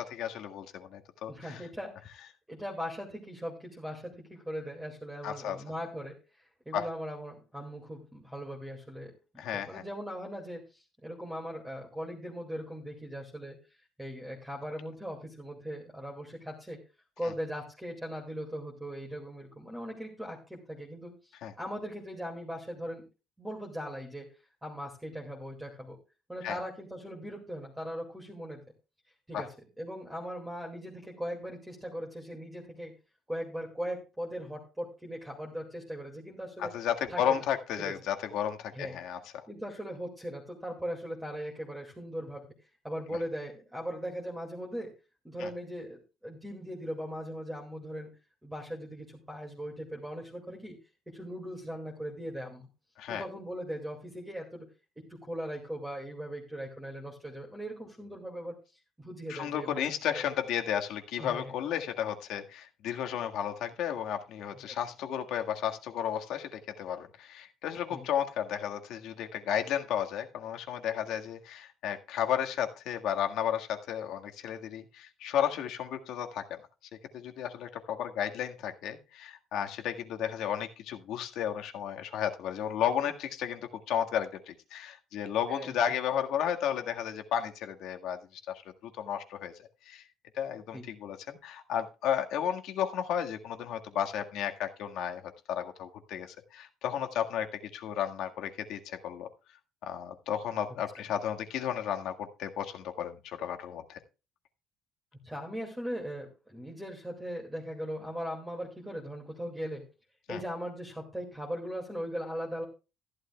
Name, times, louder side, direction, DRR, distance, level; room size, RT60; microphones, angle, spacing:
voice 1, 0.0-1.6 5.2-5.5 6.7-6.9 9.4-9.8 21.4-21.5 26.4-26.6 29.3-29.4 36.6-39.4 45.4-45.5 53.0-53.2 59.3-76.6 77.1-88.2 88.5-89.5 89.8-90.0 90.3-95.2 95.5-99.3 99.8-104.0 110.3-110.4, left 9 dB, 65° left, 5 dB, 1.7 m, -33 dB
voice 2, 1.3-13.6 14.0-16.8 17.2-23.0 23.4-24.3 24.6-26.0 26.3-28.6 29.3-29.5 29.8-32.9 33.3-36.7 37.1-37.5 37.8-37.9 38.7-39.0 39.5-42.5 42.8-44.9 45.2-48.1 48.4-50.8 51.1-52.7 53.1-54.7 55.1-58.6 59.0-59.9 60.2-60.3 61.2-61.5 64.7-64.8 67.9-68.0 85.4-85.7 90.7-90.8 101.0-101.1 105.2-109.9 110.3-112.7, equal, 5° right, -1 dB, 2.2 m, -39 dB
14.5 x 12.0 x 2.3 m, 0.30 s
cardioid pair, 175°, 0 cm